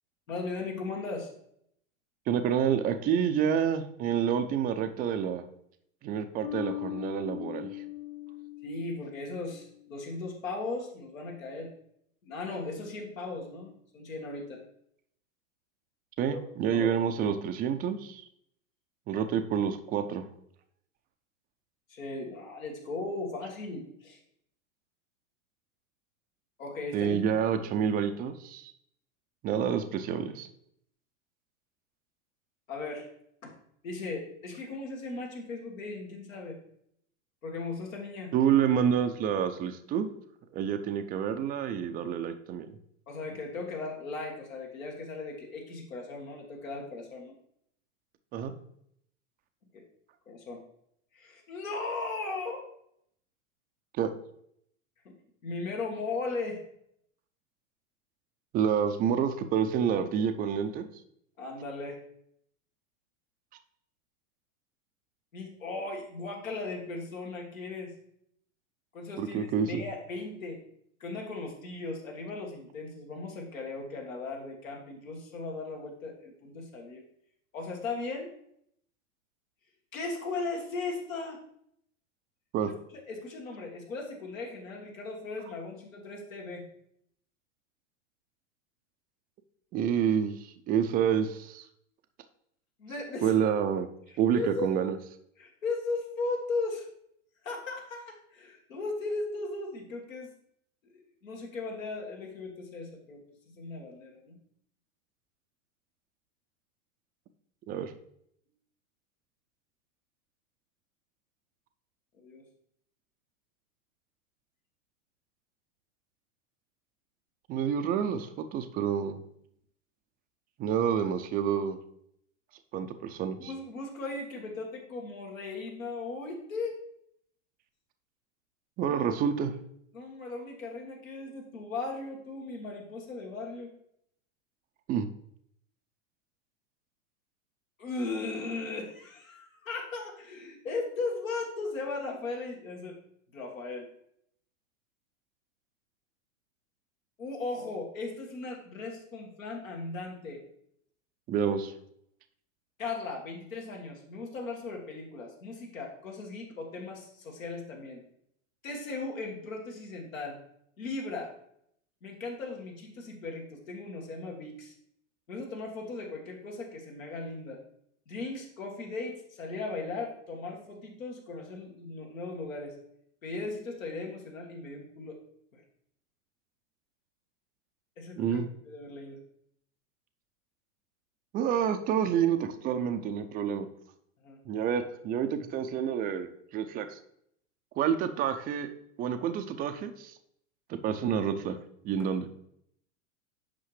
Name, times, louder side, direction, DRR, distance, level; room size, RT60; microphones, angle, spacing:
voice 1, 0.3-1.3 8.6-11.7 12.2-14.6 16.3-16.4 16.7-16.9 21.9-24.2 26.6-27.2 32.7-33.1 33.4-33.6 33.8-36.6 37.4-38.3 43.1-47.3 49.7-49.8 50.3-50.6 51.1-52.6 55.0-55.2 55.4-56.6 61.4-62.0 65.3-67.9 68.9-70.6 71.0-77.0 77.5-78.3 79.9-81.4 82.7-86.7 92.8-93.3 94.1-94.7 95.4-96.9 97.4-100.3 100.8-104.3 112.2-112.4 123.4-126.8 128.9-129.0 129.9-133.7 137.8-143.0 143.3-143.9 147.2-150.4 152.8-158.0 158.6-160.4 160.8-161.3 162.0-164.7 165.3-167.6 168.1-172.8 173.2-175.2 175.5-175.6 178.0-179.2 184.2-184.4 192.0-192.1, left 3 dB, 75° left, 1 dB, 1.7 m, -37 dB
voice 2, 2.3-5.4 6.0-7.8 16.2-18.2 19.1-20.3 26.9-28.7 29.4-30.5 38.3-40.1 40.5-42.8 48.3-48.5 54.0-54.1 58.5-60.9 69.2-69.8 82.5-82.7 89.7-91.6 93.2-93.9 94.2-95.0 107.7-107.9 117.5-119.2 120.6-121.8 122.7-123.5 128.8-129.5 134.9-135.1 151.3-151.7 178.2-178.5 181.3-183.7 184.5-187.0 187.8-188.7 189.0-190.1 190.8-191.6 191.8-192.3, right 8 dB, 20° right, 8 dB, 0.4 m, -28 dB
sound 1, 6.4-9.8, left 15 dB, 40° left, 1.2 m, -39 dB
8.1 x 5.6 x 3.1 m, 0.70 s
hypercardioid pair, 100°, 41 cm